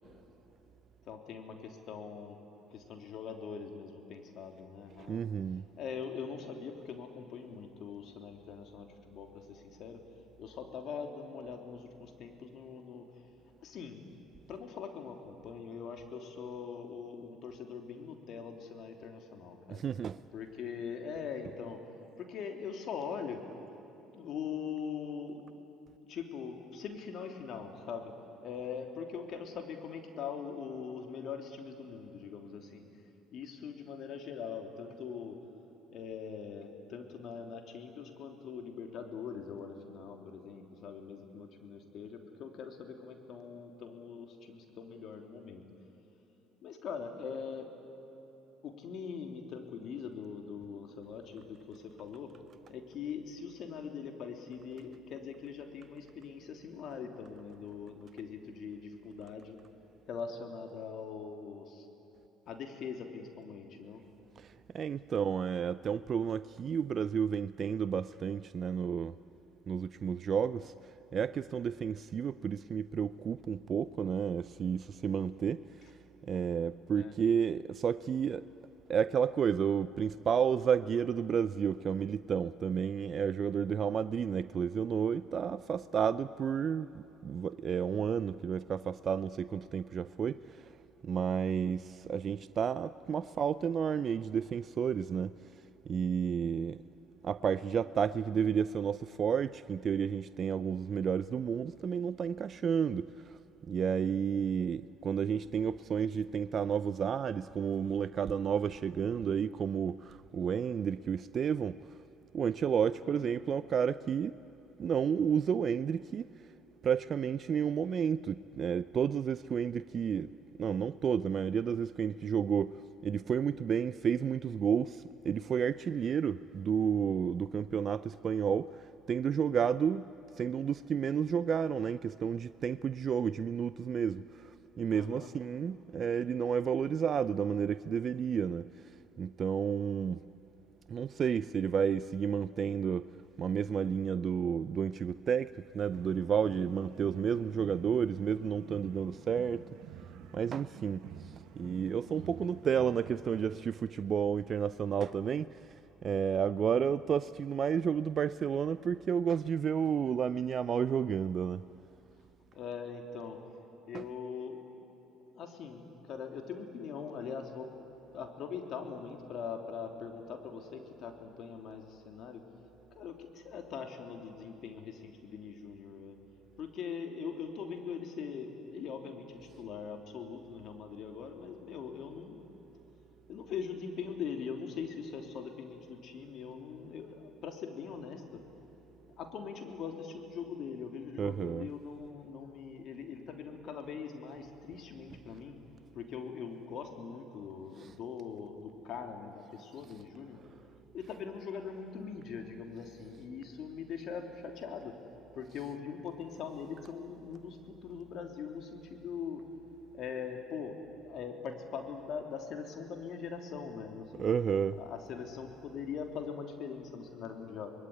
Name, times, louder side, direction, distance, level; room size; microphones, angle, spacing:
voice 1, 1.1-2.4 2.7-5.2 5.8-10.0 10.4-13.1 13.6-14.1 14.5-19.8 20.3-21.8 22.2-23.4 24.1-25.6 26.1-28.1 28.4-32.8 33.3-35.4 35.9-45.6 46.6-47.8 48.6-52.3 52.7-59.6 60.1-61.9 62.5-64.0 76.9-77.1 93.3-93.5 113.0-113.3 134.9-135.3 162.5-163.4 163.9-164.9 165.3-167.7 168.1-172.4 172.9-176.2 176.6-182.5 183.3-188.4 189.2-195.6 195.9-200.4 200.9-204.9 205.3-209.4 209.9-210.7 211.0-214.2 214.7-217.7, left 6 dB, 60° left, 3.3 m, -42 dB
voice 2, 5.0-5.7 19.7-20.2 64.4-69.1 69.7-70.7 71.1-75.6 76.2-78.4 78.9-90.7 91.0-95.4 95.9-96.8 97.2-103.4 103.7-111.8 112.3-114.3 114.8-116.3 116.8-120.3 120.6-128.7 129.1-130.1 130.4-138.7 139.2-140.3 140.9-143.1 143.4-149.6 150.3-155.5 156.0-161.6 163.9-164.0 191.2-191.7 197.8-197.9 214.2-214.8, right 7 dB, 45° right, 0.5 m, -31 dB
sound 1, 145.9-153.9, right 7 dB, 70° right, 1.6 m, -49 dB
25.5 x 20.5 x 9.7 m
hypercardioid pair, 70°, 0 cm